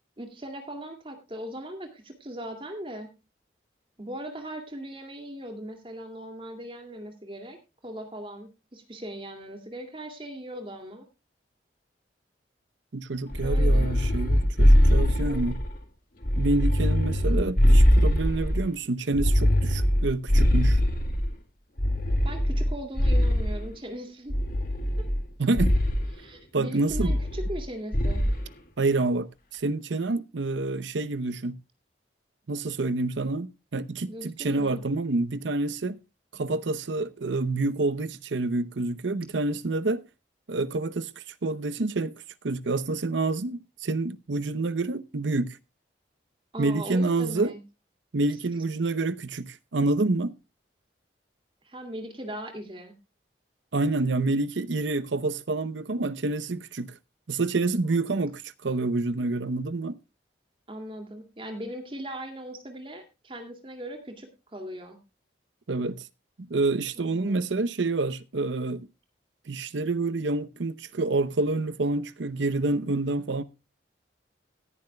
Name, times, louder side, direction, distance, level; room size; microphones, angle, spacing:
voice 1, 0.2-3.1 4.0-11.1 13.4-13.9 15.2-15.4 22.2-24.4 25.0-25.1 26.1-28.2 34.1-34.8 46.5-47.6 51.6-52.9 57.9-58.3 60.7-65.0 67.1-67.4, right 1 dB, 30° right, 2.3 m, -39 dB
voice 2, 12.9-15.6 16.3-20.8 25.4-25.8 26.5-27.2 28.8-31.6 32.5-36.0 36.3-40.0 40.5-42.1 42.4-45.6 46.6-47.5 48.1-50.3 53.7-57.0 57.3-60.0 65.7-66.0 66.4-68.9 69.5-73.4, right 2 dB, 80° right, 0.7 m, -28 dB
sound 1, 13.3-15.7 16.2-18.7 19.1-21.3 21.8-23.7 24.3-25.3 25.5-26.0 26.9-27.6 27.9-28.4, equal, 50° left, 2.1 m, -22 dB
17.5 x 10.5 x 2.2 m
head